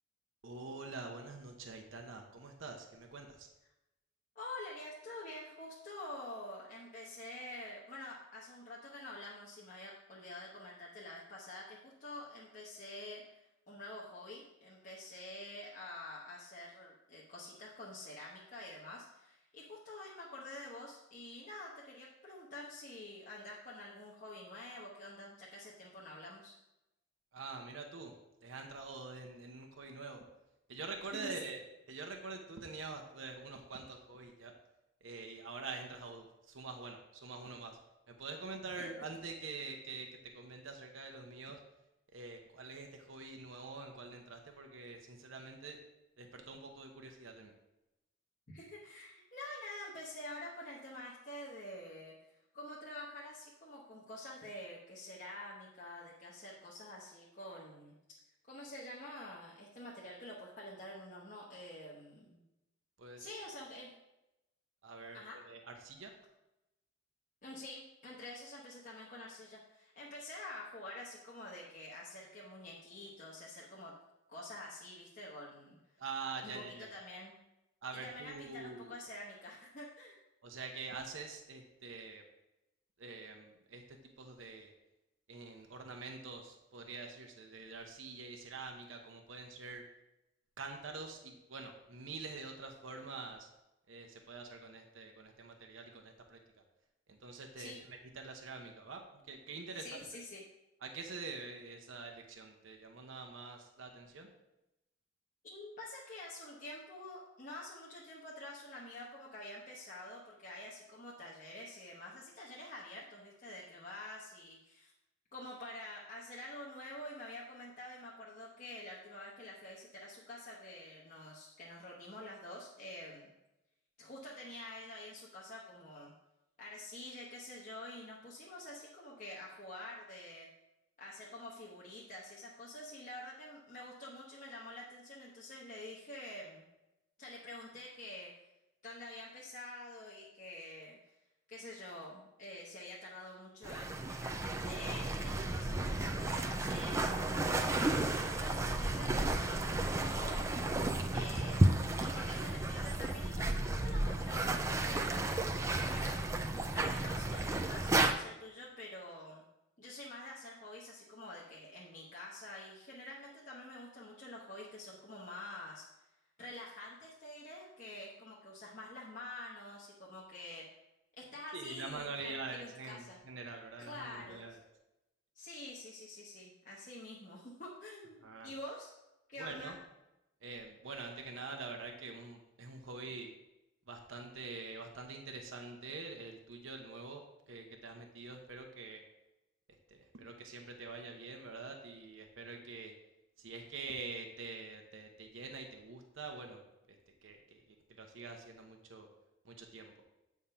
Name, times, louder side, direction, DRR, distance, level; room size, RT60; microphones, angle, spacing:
voice 1, 0.4-3.5 27.3-28.1 28.4-30.2 30.7-34.5 35.0-37.8 38.1-41.6 42.1-45.8 46.2-47.5 63.0-63.3 64.8-66.1 76.0-76.9 77.8-78.9 80.4-82.2 83.0-84.7 85.3-89.8 90.6-93.5 93.9-96.4 97.1-99.0 99.3-100.0 100.8-104.3 171.5-174.6 178.2-178.5 179.4-179.8 180.4-183.3 183.9-189.0 189.9-192.9 193.4-196.6 197.2-197.6 198.0-199.1 199.4-199.9, right 4 dB, 85° right, 3 dB, 0.8 m, -46 dB
voice 2, 4.3-26.5 31.1-31.5 48.5-52.1 52.5-57.9 58.5-62.4 63.2-63.9 65.1-65.4 67.4-73.9 74.3-75.8 76.4-77.3 77.9-80.2 97.6-97.8 99.8-100.4 105.4-114.9 115.3-123.3 124.0-126.1 126.6-130.5 131.0-136.6 137.2-138.3 138.8-141.2 141.5-150.4 151.1-151.7 152.0-159.4 159.8-165.8 166.4-170.6 171.2-173.2 173.8-174.6 175.3-178.9 179.3-179.7, left 1 dB, 40° left, -4 dB, 0.9 m, -48 dB
sound 1, 143.6-158.1, right 2 dB, 15° right, 0.4 m, -33 dB
8.4 x 3.6 x 5.6 m, 0.93 s
head